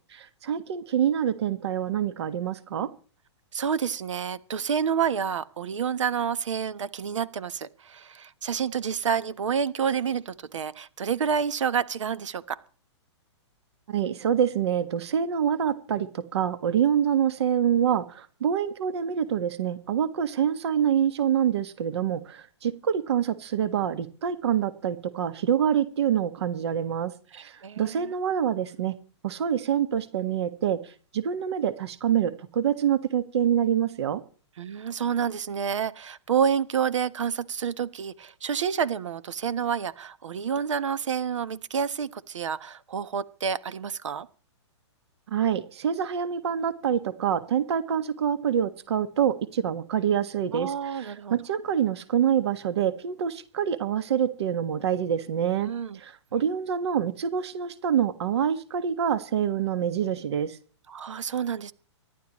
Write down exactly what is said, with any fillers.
最近気になる天体は何かありますか？そうですね。土星の輪やオリオン座の星雲が気になってます。写真と実際に望遠鏡で見るのとで、どれぐらい印象が違うんでしょうか？はい、そうですね。土星の輪だったりとか、オリオン座の星雲は、望遠鏡で見るとですね、淡く繊細な印象なんですけれども、じっくり観察すれば立体感だったりとか、広がりっていうのを感じられます。へ土星のえ。輪はですね、細い線として見えて、自分の目で確かめる特別な体験になりますよ。うーん、そうなんですね。望遠鏡で観察するとき、初心者でも土星の輪やオリオン座の星雲を見つけやすいコツや方法ってありますか？はい。星座早見版だったりとか、天体観測アプリを使うと位置がわかりやすいです。ああー、なるほど。街明かりの少ない場所でピントをしっかり合わせるっていうのも大事ですね。うん。オリオン座の三つ星の下の淡い光が星雲の目印です。ああ、そうなんです。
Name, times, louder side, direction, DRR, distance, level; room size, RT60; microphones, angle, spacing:
voice 1, 0.1-2.9 13.9-28.9 29.2-34.2 45.3-60.6, right 9 dB, 65° right, 12 dB, 1.6 m, -26 dB
voice 2, 3.5-12.6 27.3-28.1 34.6-44.3 50.5-51.3 55.6-56.0 60.9-61.7, right 7 dB, 90° right, 16 dB, 1.2 m, -29 dB
25.0 x 11.5 x 3.1 m, 0.39 s
hypercardioid pair, 165°, 15 cm